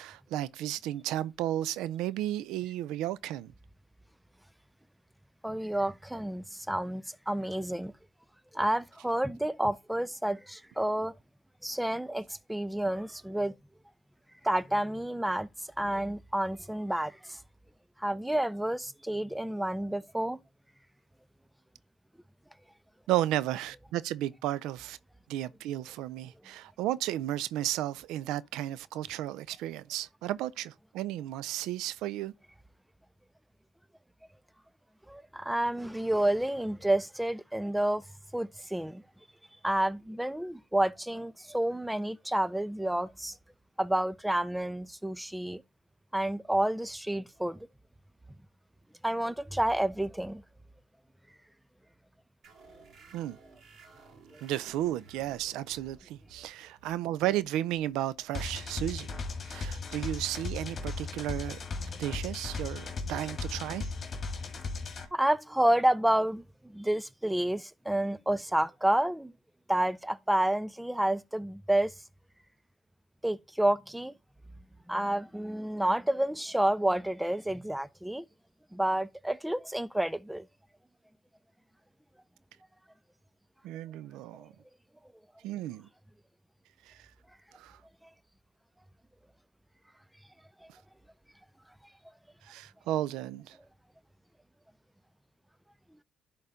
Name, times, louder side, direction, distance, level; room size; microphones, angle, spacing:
voice 1, 0.0-3.5 23.1-25.0 25.3-32.3 53.1-53.4 54.4-59.1 59.5-61.6 62.0-63.9 83.6-84.5 85.4-85.9 86.9-87.1 87.6-87.8 92.4-93.6, right 13 dB, 85° right, 0.3 m, -33 dB
voice 2, 5.4-7.9 8.5-11.1 11.6-13.5 14.4-15.5 15.8-17.4 18.0-20.4 35.1-38.0 38.3-39.0 39.6-43.3 43.8-45.6 46.1-47.6 49.0-50.4 54.3-54.4 65.1-69.3 69.7-71.9 73.2-74.1 74.9-78.2 78.7-80.5, right 1 dB, 5° right, 0.4 m, -29 dB
Time Shift, 52.4-59.6, right 4 dB, 60° right, 2.4 m, -57 dB
sound 1, 58.3-65.0, left 3 dB, 40° left, 2.3 m, -37 dB
11.0 x 4.0 x 3.6 m
cardioid pair, 95°, 0 cm